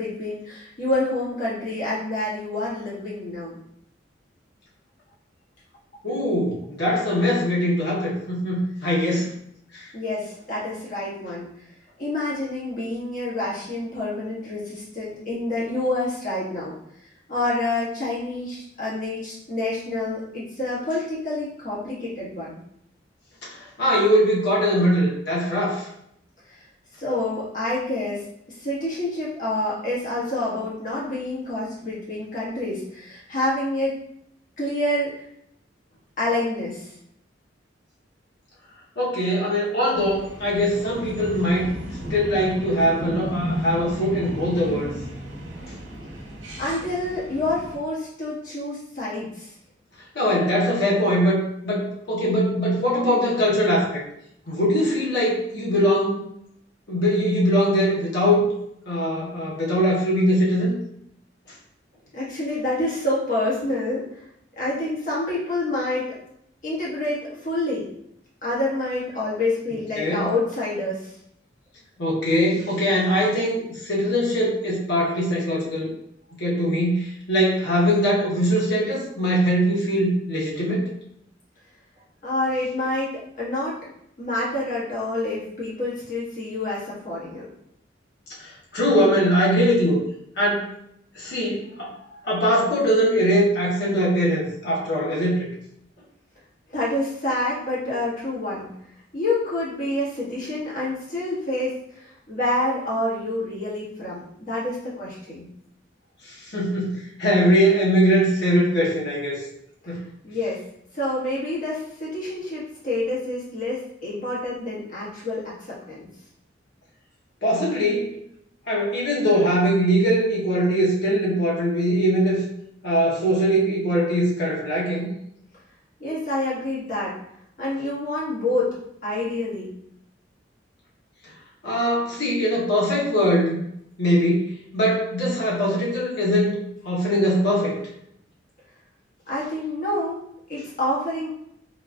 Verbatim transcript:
between your home country and where you are living now? Oh, that's a mess waiting to happen. I guess. Yes, that is right one. Imagining being a Russian permanent resident in the U S right now, or a Chinese uh, nat- national, it's a politically complicated one. Ah, you will be caught in the middle. That's rough. So I guess citizenship uh, is also about not being caught between countries, having a clear aligness. Okay, I mean, although I guess some people might still like to have you know, uh, have a foot in both the worlds. Until you are forced to choose sides. No, well, that's a fair point, but but okay, but but what about the cultural aspect? Would you feel like you belong be- you you belong there without uh, uh, without actually being a citizen? Actually, that is so personal. I think some people might integrate fully, other might always feel like Okay, outsiders. okay, okay, and I think citizenship is partly psychological. Okay, to me, like having that official status might help you feel legitimate. Or it might not matter at all if people still see you as a foreigner. True, I mean, I agree with you. And see, a a passport doesn't erase accent or appearance, after all, isn't it? That is sad but a true one. You could be a citizen and still face where are you really from? That is the question. Every immigrant's favorite question, I guess. Yes, so maybe the citizenship status is less important than actual acceptance. Possibly, I mean, even though having legal equality is still important, we- even if uh, social e- equality is kind of lacking. Yes, I agree that. And you want both, ideally. Uh, see, in a perfect world, maybe, but this hypothetical isn't offering us perfect. I think no, it's offering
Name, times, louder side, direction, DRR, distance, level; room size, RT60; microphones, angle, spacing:
voice 1, 0.0-3.6 9.2-9.3 9.9-11.5 12.0-16.7 17.3-22.6 26.5-26.6 27.0-34.0 34.6-35.2 36.2-36.9 46.6-49.5 62.1-64.3 64.6-66.1 66.6-67.9 68.4-71.2 82.2-83.7 84.2-87.5 96.7-98.7 99.1-105.5 109.8-110.6 110.9-116.1 126.0-127.2 127.6-128.7 129.0-129.7 139.3-140.2 140.5-141.3, left 2 dB, 45° left, -7 dB, 1.4 m, -27 dB
voice 2, 6.0-9.3 9.7-9.9 23.4-25.9 39.0-41.7 42.1-44.9 50.1-54.0 54.5-56.2 56.9-58.5 58.9-60.7 70.0-70.3 72.0-75.9 76.4-80.9 88.4-90.0 90.4-90.7 91.1-91.9 92.2-95.5 106.3-109.4 109.9-110.1 117.4-118.1 118.7-122.4 122.8-125.1 131.6-133.6 134.0-136.6 136.8-137.8, equal, 65° left, -5 dB, 1.1 m, -21 dB
sound 1, 40.0-47.8, equal, 80° right, 0.8 m, -34 dB
4.0 x 2.4 x 2.4 m, 0.74 s
head